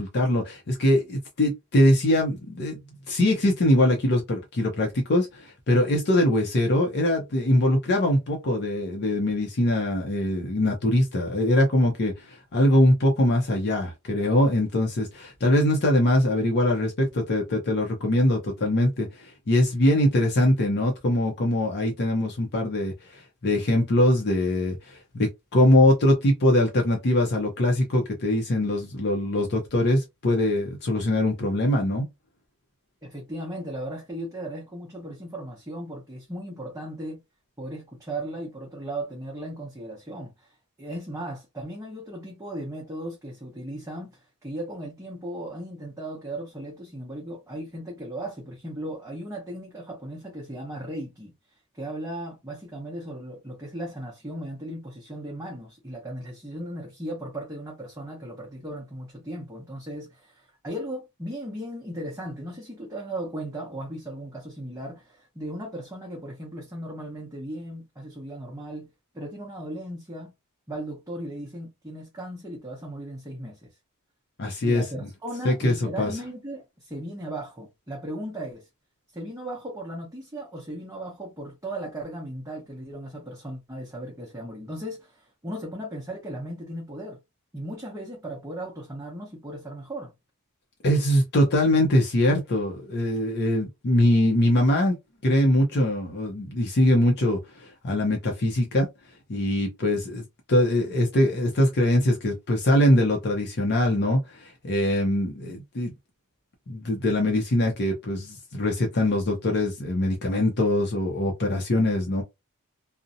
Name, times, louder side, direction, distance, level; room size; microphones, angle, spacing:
voice 1, 0.0-2.8 3.1-32.1 74.4-74.8 75.4-76.1 90.8-95.0 95.2-98.9 99.3-100.2 100.5-105.9 106.7-112.2, left 1 dB, 50° left, 0.6 m, -22 dB
voice 2, 33.0-37.2 37.6-40.5 40.8-51.3 51.7-68.9 69.1-70.3 70.7-73.7 74.6-78.7 79.1-87.2 87.5-90.1, right 1 dB, 15° right, 0.7 m, -36 dB
2.6 x 2.0 x 2.6 m
head